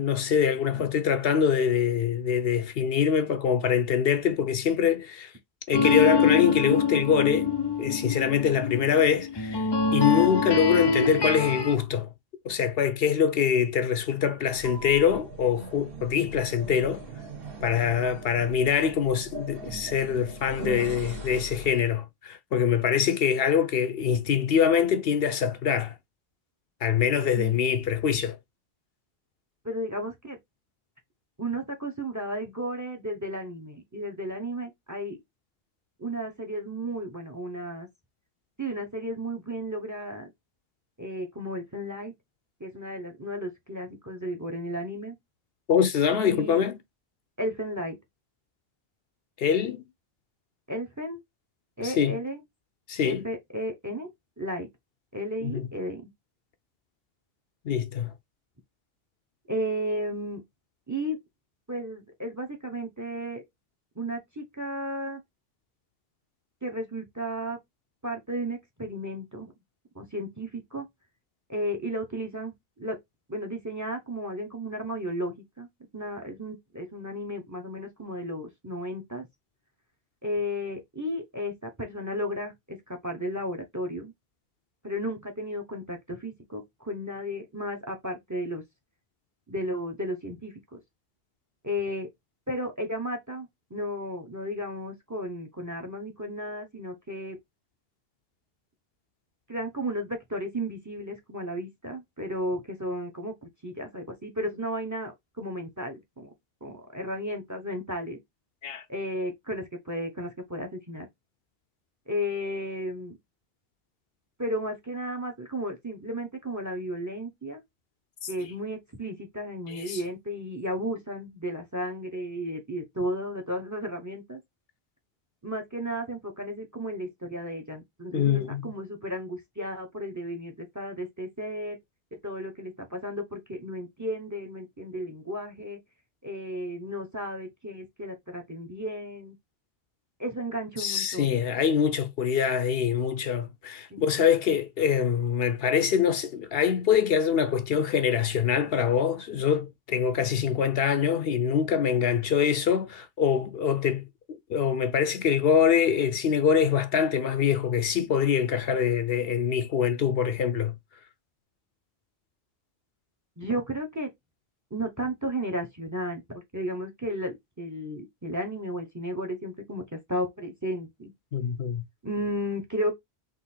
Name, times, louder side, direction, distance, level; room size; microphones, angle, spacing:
voice 1, 0.0-5.3 5.7-7.5 7.8-12.1 12.4-17.0 17.6-25.9 26.8-28.4 45.7-46.7 49.4-49.9 51.8-52.2 52.9-53.2 55.4-55.7 57.7-58.1 108.6-108.8 119.7-120.0 128.1-128.7 140.8-154.1 154.5-160.8 171.3-171.8, left 8 dB, 70° left, 0.8 m, -24 dB
sound 1, 5.7-11.7, left 5 dB, 35° left, 0.4 m, -25 dB
sound 2, 14.4-21.9, right 3 dB, 60° right, 1.6 m, -40 dB
voice 2, 29.6-30.4 31.4-35.2 36.0-37.9 38.6-40.3 41.0-42.1 42.6-45.2 46.1-46.6 47.4-48.0 50.7-51.2 51.8-52.4 53.0-54.1 54.4-54.7 55.1-56.1 59.5-60.4 60.9-61.2 61.7-63.4 64.0-65.2 66.6-67.6 68.0-69.5 69.9-70.9 71.5-73.0 73.3-75.7 75.9-79.3 80.2-84.1 84.8-88.6 89.5-90.8 91.6-92.1 92.5-97.4 99.5-106.3 106.6-108.2 108.9-111.1 112.1-113.2 114.4-117.6 118.3-124.4 125.4-131.8 132.1-135.8 136.2-139.3 140.2-141.3 143.9-144.0 163.4-164.1 164.7-171.1 172.0-172.9, equal, 20° right, 0.8 m, -34 dB
3.9 x 2.8 x 4.2 m
omnidirectional pair, 1.1 m